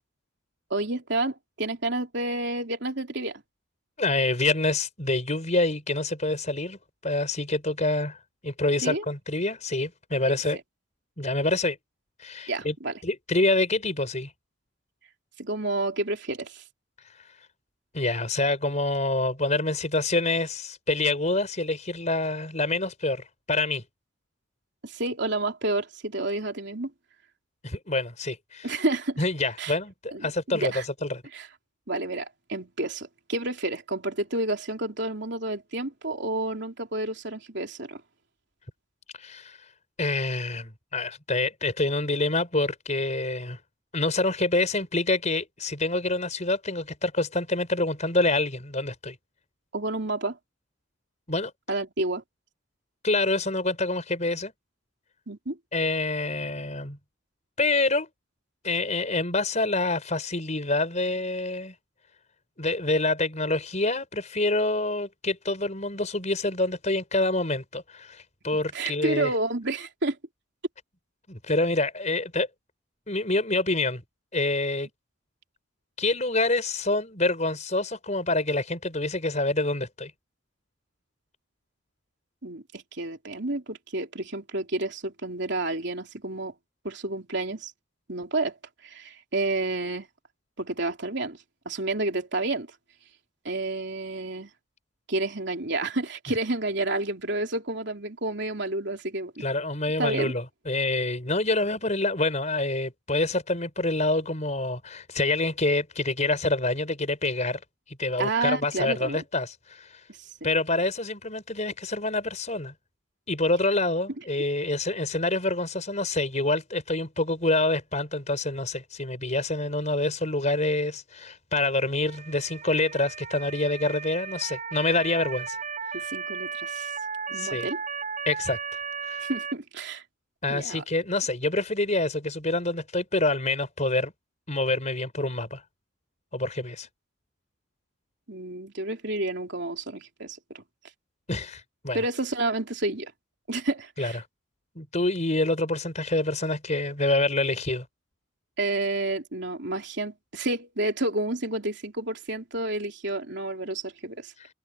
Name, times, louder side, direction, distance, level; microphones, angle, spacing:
voice 1, 0.7-3.4 8.8-9.0 12.5-12.9 15.4-16.6 24.8-26.9 28.6-29.2 29.6-29.7 30.1-30.8 31.3-31.5 31.9-38.0 49.7-50.4 51.7-52.2 55.3-55.6 68.7-70.2 82.4-86.5 86.8-87.7 88.1-88.6 88.8-90.1 90.6-91.4 91.7-92.7 93.4-94.5 95.1-99.4 100.0-100.3 108.2-109.2 125.9-126.9 127.3-127.8 129.2-130.0 130.5-130.8 138.3-140.6 141.9-143.1 143.5-144.2 148.6-154.3, right 2 dB, 55° right, 3.7 m, -30 dB
voice 2, 4.0-8.2 8.4-10.6 11.2-11.8 12.2-12.7 13.0-14.3 17.0-17.3 17.9-23.8 27.6-28.7 29.2-31.2 39.2-39.6 40.0-43.6 43.9-49.2 51.3-51.5 53.0-54.5 55.7-57.0 57.6-58.1 58.6-61.7 62.6-69.3 71.3-72.5 73.1-74.0 74.3-74.9 76.0-80.1 99.4-107.6 108.0-110.0 110.4-112.7 113.3-125.6 127.3-127.7 128.3-128.6 129.0-129.2 130.4-134.1 134.5-135.6 136.3-136.9 141.3-142.0 144.0-144.1 144.8-147.9 154.4-154.5, left 2 dB, 35° left, 5.3 m, -26 dB
Motor vehicle (road) / Siren, 122.1-129.5, right 6 dB, 40° right, 7.7 m, -35 dB
head